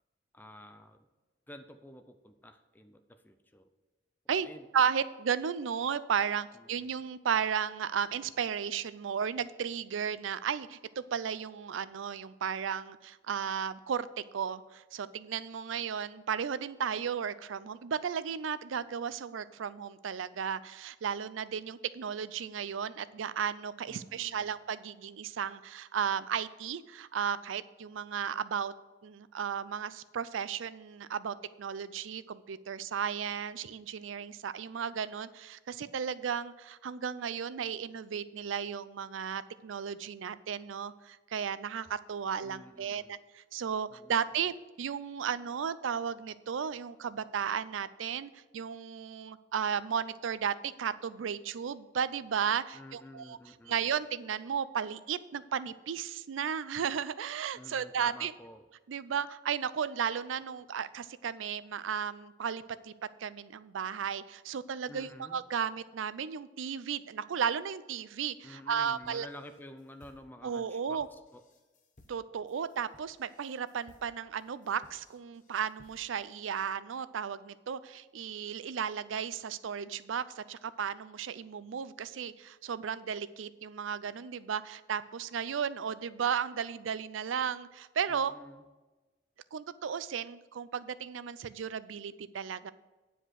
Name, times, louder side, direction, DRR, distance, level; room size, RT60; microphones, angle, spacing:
voice 1, 0.3-1.1 1.5-3.7 4.2-4.7 6.5-7.0 23.9-24.5 42.4-43.1 43.9-44.1 52.7-53.8 57.5-58.7 64.9-65.4 68.4-71.0 71.3-71.4 88.1-88.6, left 1 dB, 10° left, 8 dB, 0.5 m, -51 dB
voice 2, 4.7-14.1 14.3-28.7 29.0-53.4 53.7-58.3 58.9-62.9 63.2-69.3 70.4-71.1 72.1-88.3 89.5-92.7, right 7 dB, 75° right, 16 dB, 0.4 m, -34 dB
sound 1, 69.0-76.3, left 1 dB, 45° left, 0.9 m, -63 dB
9.8 x 5.0 x 6.3 m, 1.2 s
head